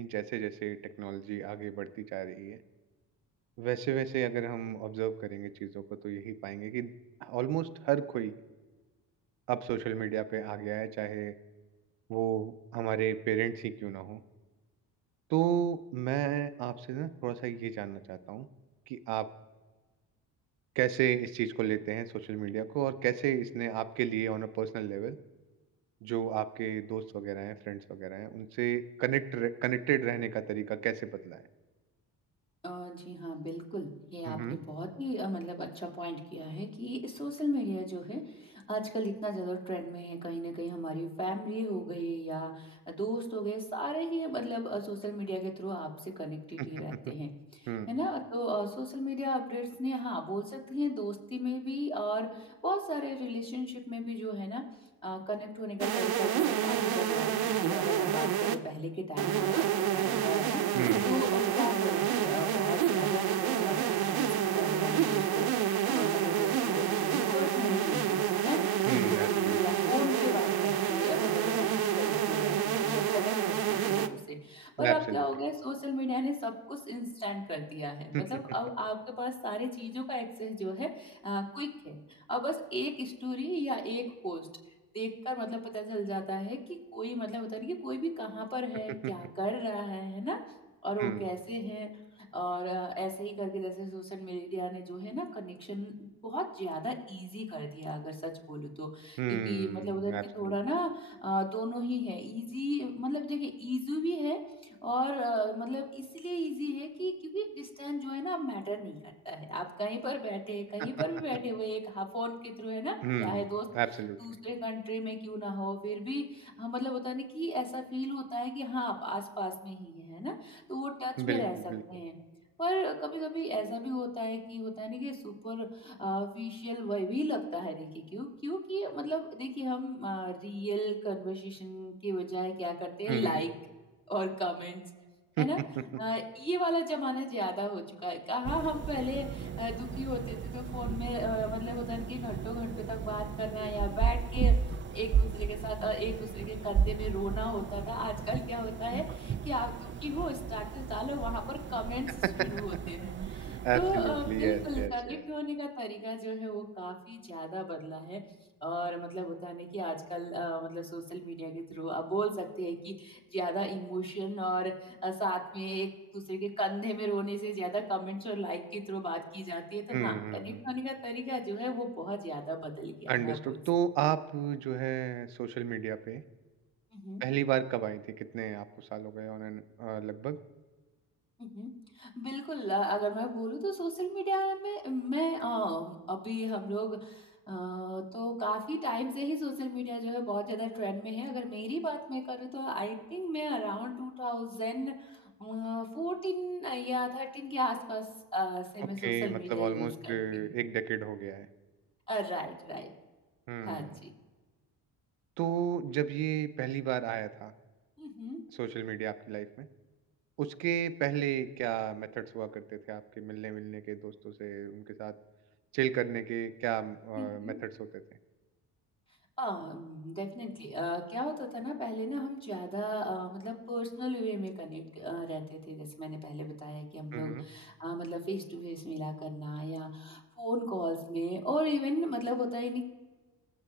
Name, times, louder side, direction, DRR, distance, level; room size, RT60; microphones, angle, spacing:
voice 1, 0.0-2.6 3.6-6.9 7.2-8.3 9.5-11.3 12.1-14.2 15.3-18.5 18.9-19.3 20.8-25.2 26.0-31.4 34.2-34.6 46.6-46.7 47.1-47.2 47.7-47.9 60.7-61.1 68.9-69.6 74.8-75.2 78.1-78.2 89.0-89.1 91.0-91.3 99.2-100.6 110.8-110.9 113.0-113.5 113.7-114.2 121.2-121.4 121.7-121.8 133.1-133.4 135.4-135.5 152.2-152.3 153.3-155.2 169.9-170.6 173.1-176.2 177.2-180.4 199.0-201.5 203.5-204.0 205.4-207.5 208.5-209.7 210.4-215.1 215.7-217.9 227.1-227.4, right 12 dB, 90° right, 12 dB, 0.6 m, -33 dB
voice 2, 32.6-54.6 55.0-64.3 64.5-73.6 73.8-84.5 84.9-86.6 86.9-90.4 90.8-91.9 92.2-122.1 122.6-133.5 134.1-134.8 135.4-144.5 144.9-158.2 158.6-165.9 166.1-173.6 176.9-177.2 181.4-181.7 182.0-200.5 202.1-202.9 203.6-204.1 208.0-208.4 217.2-217.6 219.4-232.8, equal, 15° left, 2 dB, 2.6 m, -35 dB
sound 1, 55.8-58.6 59.2-74.1, right 11 dB, 60° right, 0.9 m, -28 dB
sound 2, 138.4-154.9, right 7 dB, 30° right, 0.4 m, -34 dB
19.0 x 7.8 x 3.5 m, 1.3 s
supercardioid pair, 70°, 41 cm